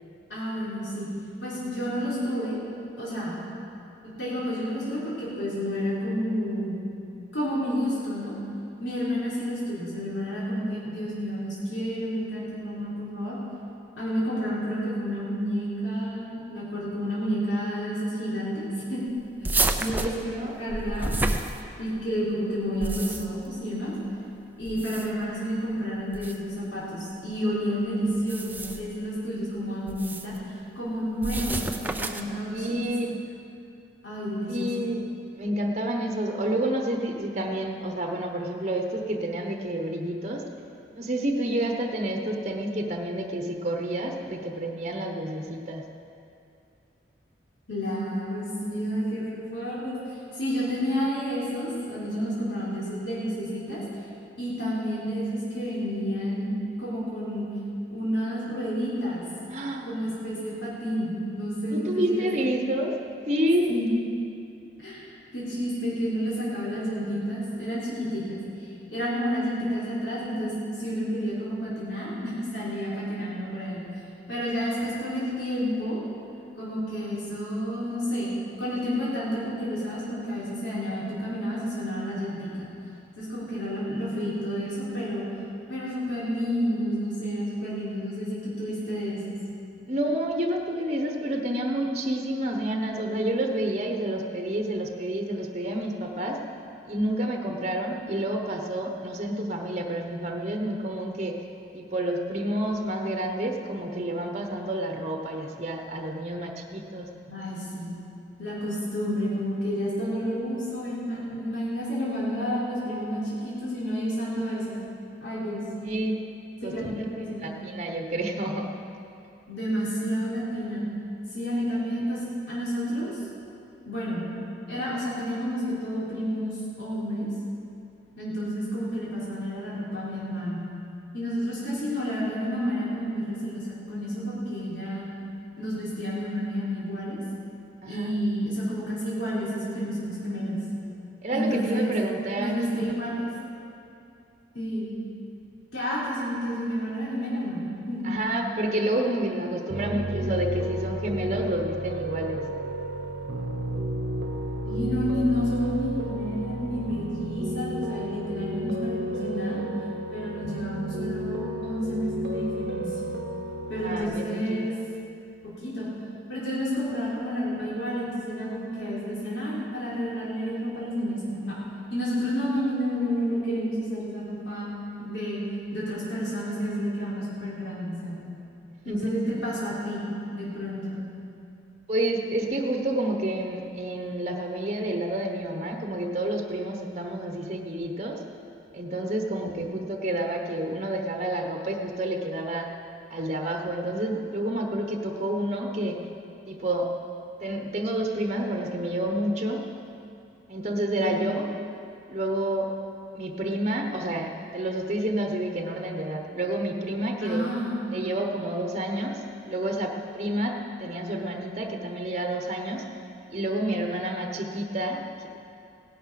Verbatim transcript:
Ah, bueno, sí. Pues yo no los tuve, o sea, te digo, pues yo no los tuve porque pues no era como, como mi gusto, ¿no? Mi hermana sí los tuvo, o sea, mi hermana era como que, Dios mío, los quiero, me encantan, mamá, por favor. A mí me compraron, creo que fue una muñeca, me acuerdo como una muñeca de esas gigantes, muy feo, cargada, y que como que movían los ojos y demás. Y para mi hermana sí me compraron de esos zapatos y olían deliciosos, no sé si los tuyos como a gomita, como nuevos, o sea, nuevos. Y, Ay, delicioso. y me encantaban esos. O luego no sé si, si también, o sea, bueno, por ejemplo, estos que tenían de que brillitos. No sé si tú llegaste a tener estos tenis que también de que si corrías, de que prendían las lucecitas. Claro, sí, ay, qué recuerdos. Sí, yo tenía de esos, a mí ya nos compraron de esos de lucecitas y también de esos que venían como con unas rueditas, como especie de patín. No sé ¿Tú si tú tuviste llegaste a... de esos? Sí. Sí, qué chiste que uno le sacaba las llantitas, eran chiquititas, eran como unas llantitas atrás, entonces si uno quería como patinar, salía patinando por ahí. Pero ya después con el tiempo, como que eso, no sé, con el tiempo de tanto que lo usabas, como que a veces se dañaba, tú caminabas y sonaba la llantica. Entonces como que era lo, lo feíto de eso, pero, pero súper lindos, no sé, eran súper lindos, no sé si tú tuviste de esos. No, yo no tuve de esos, pero tenía muchísimas ganas. O sea, yo los veía y se los pedía y se los pedía y se los pedía a mis papás y nunca me compraron. Y luego pasó, no sé en tu familia, pero en mi familia es muy común que tipo los primos más grandes como que le van pasando la ropa y así a, a los niños más chiquitos. Ay, sí, la costumbre, como que ya esto no lo uso, venga, venga, se lo manda a los primos más chiquitos y no hay usando eso. Ay, Dios, Sí, sí, ya tiene costumbre prisa. latina, yo creo. Demasiado latina. Sí, a mí también, pues a nosotros, bueno, era, o sea, teníamos más que todo primos hombres, entonces como que le pasaban era la ropa a mi hermano. Y nosotros casi no, la verdad mi mamá era como muy recelosa con eso porque ella nos vestía a mi hermana y a mí iguales, Ajá. y, o sea, como casi iguales, eso que no somos gemelas. Era lo que te iba a Entonces, nos preguntar. vestía iguales. Sí. ¿Qué? Ah, que si, que si mi hermana era gemela, no. Ajá, porque luego como que se acostumbra mucho eso de que si son gemelos los visten iguales. Y no, ni, no somos ni gemelas, ni mellizas, o sea, literal no nos parecemos en nada, pero nos llevamos solo once meses de diferencia. Pero Ah, mira tú. entonces, poquito. Pero entonces nos compraron como la ropa igual, entonces era como que a veces decían, ay, para regalarle ropa a los niños. No. Y nosotros, no, mami, no, no, no, no queremos usar esa ropa de, de otras personas que así le quedamos súper grandes. ¿Sabes? No sé si te pasó a ti, de pronto. Pues es que justo como que en la familia del lado de mi mamá, como que todos los primos estamos así seguiditos, entonces como que justo quedaba que uno dejaba la ropa y justo le quedaba al de abajo. Entonces luego me acuerdo que tocó uno que tipo, ten- tengo dos primas con las que me llevo mucho, entonces era yo, luego mi prima, o sea, te los estoy diciendo así de que en orden de edad, luego mi prima que Ah, le llevo como dos años, luego esa prima tenía su hermanita que también le lleva dos años, y luego mi hermana más chiquita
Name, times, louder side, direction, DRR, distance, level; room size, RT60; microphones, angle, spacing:
voice 1, 0.3-1.1 1.4-2.6 3.0-3.4 4.0-6.8 7.3-8.3 8.8-13.4 14.0-18.6 18.9-19.0 19.4-20.3 20.6-21.5 21.8-23.9 24.6-30.3 30.8-32.9 34.0-34.7 47.7-53.8 54.4-56.5 56.8-57.5 57.9-59.2 59.8-62.5 63.7-63.9 64.8-65.0 65.3-68.4 68.9-70.5 70.8-73.8 74.3-76.0 76.6-82.7 83.2-85.2 85.7-89.4 107.3-108.0 108.4-114.8 115.2-115.6 116.6-117.4 119.5-120.8 121.3-123.2 123.9-124.3 124.7-127.3 128.2-130.6 131.1-135.1 135.6-137.2 137.9-140.6 141.3-141.9 142.4-143.3 144.5-144.9 145.7-147.6 147.9-148.2 149.7-149.9 154.6-159.6 160.1-162.9 163.7-164.7 165.4-165.9 166.3-171.5 171.9-175.4 175.7-178.2 178.8-181.0 201.0-201.1 207.2-207.8, equal, 80° left, -8 dB, 3.9 m, -30 dB
sound 1, 19.4-22.1 22.6-23.5 24.6-25.3 26.1-26.4 28.2-28.9 29.9-30.4 31.2-32.4, right 2 dB, 10° right, 0.6 m, -30 dB
voice 2, 32.5-33.2 34.5-40.4 40.9-45.8 59.5-59.9 61.7-63.0 63.3-63.7 89.9-96.4 96.9-101.4 101.7-107.1 115.8-116.2 116.6-117.0 117.4-118.7 137.8-138.2 141.2-142.9 148.0-152.4 163.8-164.9 178.9-179.0 181.9-188.2 188.7-192.7 193.1-196.0 196.5-196.9 197.4-199.6 200.5-201.5 202.1-202.7 203.1-207.4 207.9-212.8 213.3-215.3, right 1 dB, 35° right, 2 dB, 1.1 m, -29 dB
Piano, 149.7-164.0, equal, 65° right, 1.0 m, -32 dB
17.0 x 11.0 x 5.9 m, 2.7 s
head